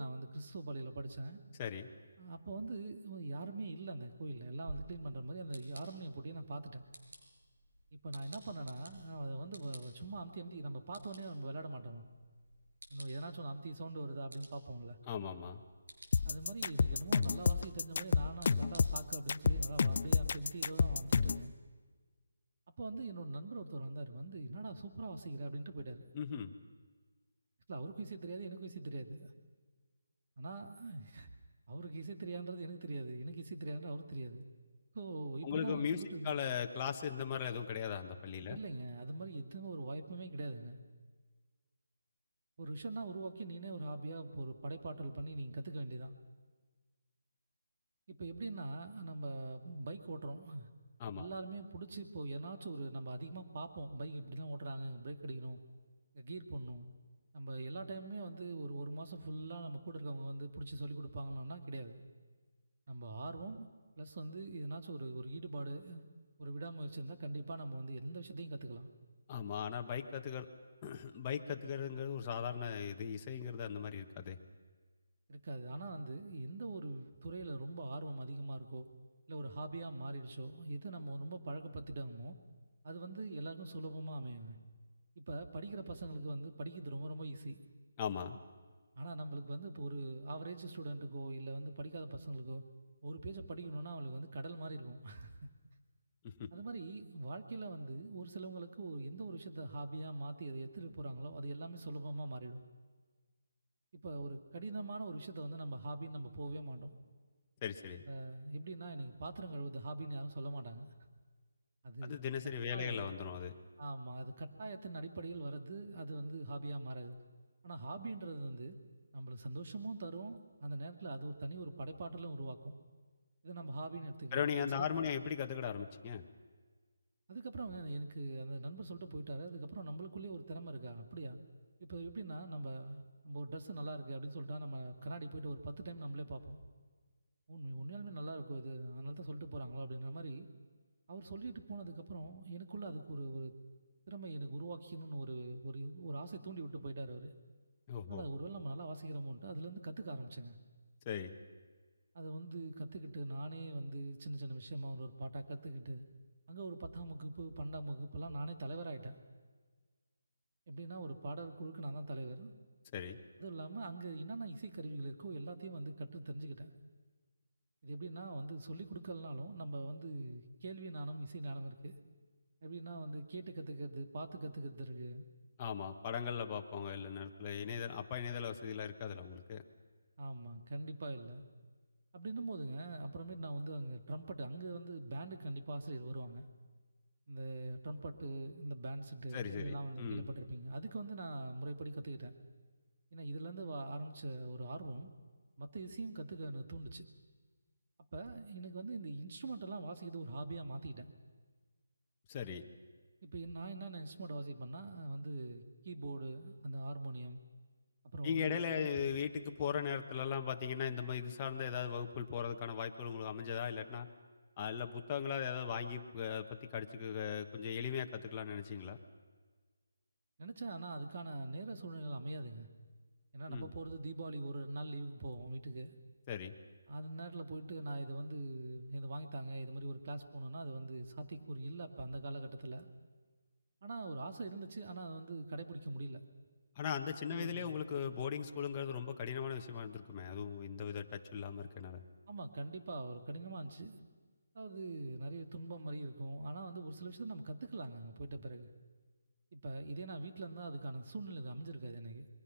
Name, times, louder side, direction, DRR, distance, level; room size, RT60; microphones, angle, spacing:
voice 1, 0.0-1.4 2.2-6.8 7.9-12.0 12.9-15.0 16.2-21.5 22.8-26.1 27.7-29.3 30.4-31.3 31.7-34.4 34.9-36.4 38.5-40.8 42.6-46.1 48.1-50.7 51.1-55.6 56.1-56.9 57.3-62.0 62.9-63.7 64.0-66.0 66.4-68.9 75.3-78.9 79.3-82.4 82.8-84.6 85.2-87.6 89.0-92.6 93.0-95.5 96.5-102.7 103.9-107.0 108.1-110.9 111.8-112.2 112.7-113.2 113.8-117.2 117.6-118.8 119.1-122.7 123.4-125.1 127.3-131.4 131.8-136.6 137.5-140.5 141.1-143.5 144.1-147.3 148.1-150.6 152.1-156.0 156.5-159.2 160.7-162.5 163.4-166.8 167.8-172.0 172.6-175.3 180.2-181.4 182.1-186.5 187.3-192.3 193.1-195.1 195.6-197.1 198.1-201.1 203.2-207.4 208.0-209.1 220.4-222.7 223.3-226.0 226.9-232.9 233.8-236.2 237.3-237.8 242.3-244.0 244.5-248.7 249.5-252.3, right 2 dB, 45° right, 6 dB, 2.2 m, -42 dB
sound 1, 4.6-19.5, right 1 dB, 85° right, 6.2 m, -53 dB
voice 2, 15.1-15.6 26.1-26.5 35.4-38.6 51.0-51.3 69.3-70.5 70.8-74.4 88.0-88.4 96.2-96.5 107.6-108.0 112.0-113.6 124.3-126.2 147.9-148.2 151.0-151.3 162.9-163.2 175.6-179.6 189.3-190.3 202.3-202.6 208.2-214.1 214.6-219.0 223.5-223.7 226.3-226.5 236.7-242.0, left 7 dB, 20° left, 3 dB, 1.3 m, -38 dB
sound 2, 16.1-21.5, left 5 dB, 45° left, 0.6 m, -30 dB
27.5 x 22.5 x 5.8 m, 1.4 s
figure-of-eight pair, 170°, 0 cm